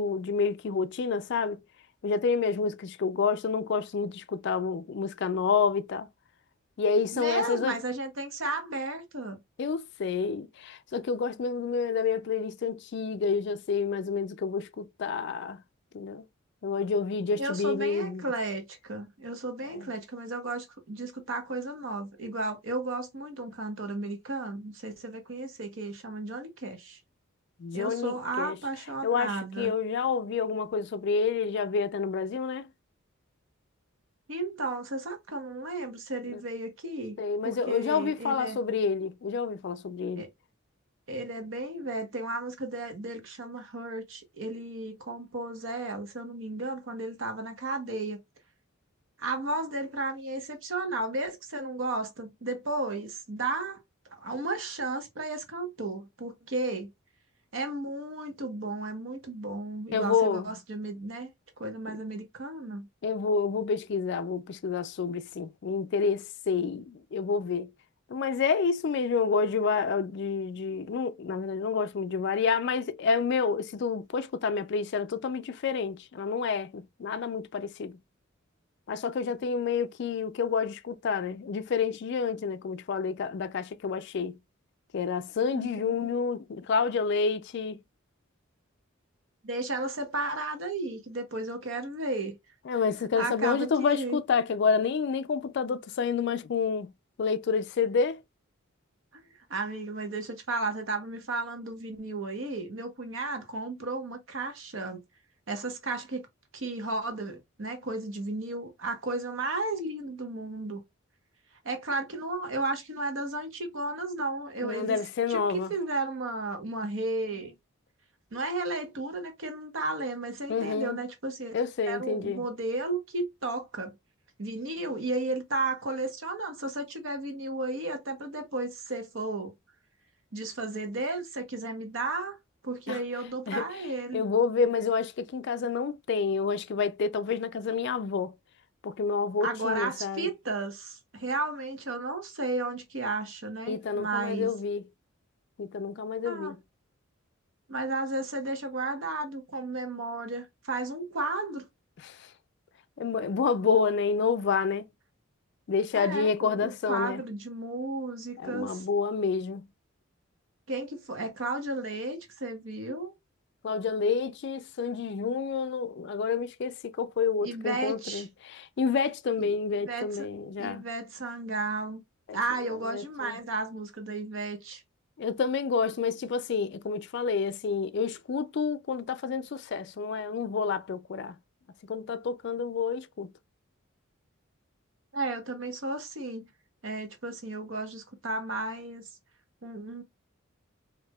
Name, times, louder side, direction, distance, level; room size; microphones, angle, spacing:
voice 1, 0.0-1.6 2.0-6.1 6.8-7.8 9.6-15.6 15.9-16.2 16.6-18.2 19.7-19.9 27.6-28.6 29.0-32.7 36.3-36.4 37.2-40.3 59.9-60.5 63.0-67.7 68.1-78.0 78.9-84.4 84.9-87.8 92.7-96.9 97.2-98.2 114.6-115.7 120.5-121.0 121.5-122.4 132.9-133.0 133.5-133.7 134.1-138.3 138.8-140.3 143.7-144.9 145.6-146.6 152.0-152.3 153.0-154.8 155.7-157.2 158.4-159.7 163.6-170.8 172.3-172.4 172.8-173.4 175.2-181.3 181.8-183.3, left 5 dB, 55° left, 0.3 m, -29 dB
voice 2, 7.1-9.4 17.4-27.0 27.7-29.7 34.3-37.2 37.4-38.6 40.2-40.3 41.1-48.2 49.2-53.8 54.1-56.9 57.5-61.3 61.6-62.9 85.5-86.1 89.4-92.4 93.2-94.2 99.1-99.2 99.5-105.0 105.5-106.2 106.5-110.8 111.6-115.0 115.3-117.5 118.3-121.5 121.9-123.9 124.4-129.5 130.3-132.4 132.6-134.2 139.4-144.5 146.2-146.5 147.7-151.6 155.9-158.9 160.7-163.1 167.4-168.3 169.4-169.5 169.8-170.1 170.6-172.0 172.3-174.8 185.1-186.5 186.8-189.0 189.6-190.0, right 2 dB, 65° right, 1.0 m, -34 dB
4.4 x 2.7 x 2.2 m
head